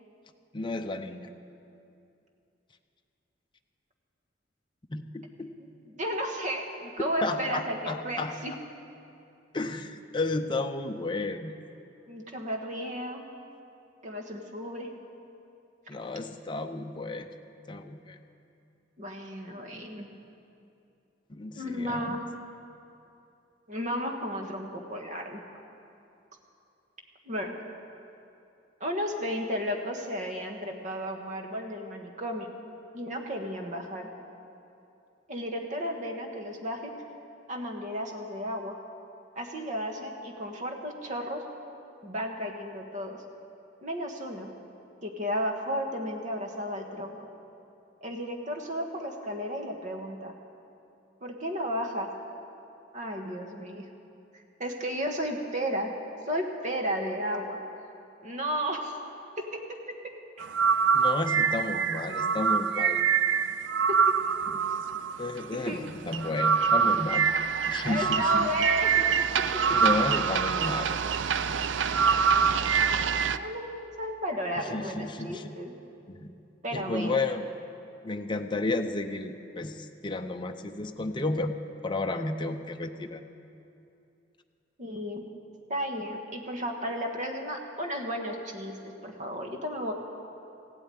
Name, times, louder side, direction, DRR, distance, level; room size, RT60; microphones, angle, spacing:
voice 1, 0.5-1.3 4.9-5.5 7.2-8.3 9.5-11.6 15.9-17.3 17.7-18.2 21.3-22.2 60.9-63.1 65.2-67.3 67.7-68.5 69.7-71.0 74.6-75.6 76.1-76.4 76.7-77.5 78.0-81.5 81.8-83.2, left 2 dB, 25° left, 5 dB, 0.6 m, -32 dB
voice 2, 5.9-8.5 12.1-13.3 14.0-14.9 19.0-20.1 21.5-22.2 23.7-25.4 27.2-27.6 28.8-32.5 32.9-34.1 35.3-36.9 37.5-38.8 39.3-41.4 42.0-43.2 43.8-44.5 45.0-47.3 48.0-50.3 51.2-52.1 52.9-53.9 54.6-55.9 56.3-57.6 58.2-59.0 59.5-59.6 60.4-60.5 63.9-64.2 65.5-65.9 67.8-69.3 72.3-75.7 76.6-77.2 84.8-85.2 85.7-89.9, equal, 40° right, 3 dB, 1.4 m, -33 dB
sound 1, 60.4-73.4, right 6 dB, 70° right, 0.4 m, -25 dB
15.5 x 8.9 x 9.1 m, 2.7 s
head